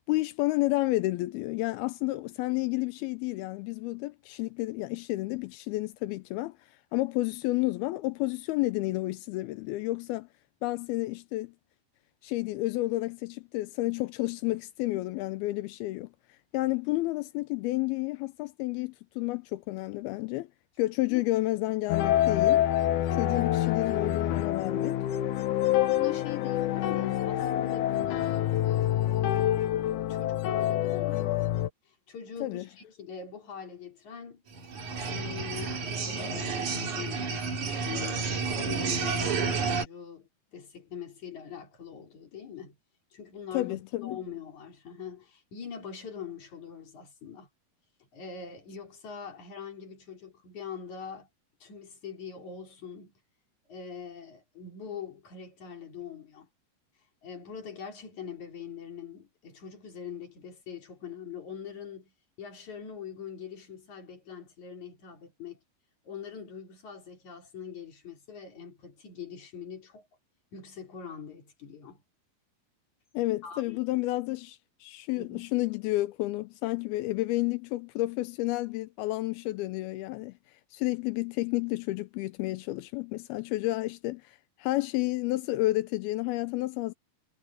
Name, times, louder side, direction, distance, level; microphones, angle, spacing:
voice 1, 0.1-6.6 6.9-10.3 10.6-11.5 12.2-16.1 16.5-20.5 20.8-22.7 23.1-25.0 32.4-32.7 43.5-44.2 73.1-80.3 80.7-86.9, left 19 dB, 85° left, 2.5 m, -30 dB
sound 1, 21.9-31.7, left 12 dB, 65° left, 2.2 m, -26 dB
voice 2, 25.7-29.5 30.1-31.5 31.9-34.4 34.9-38.3 38.5-42.8 43.1-47.5 48.1-51.3 51.6-53.1 53.7-56.5 57.2-62.1 62.4-65.6 66.0-70.1 70.5-72.0 73.4-73.9 75.2-75.4, left 7 dB, 50° left, 5.4 m, -43 dB
sound 2, 34.5-39.9, right 4 dB, 55° right, 4.3 m, -31 dB
omnidirectional pair, 4.4 m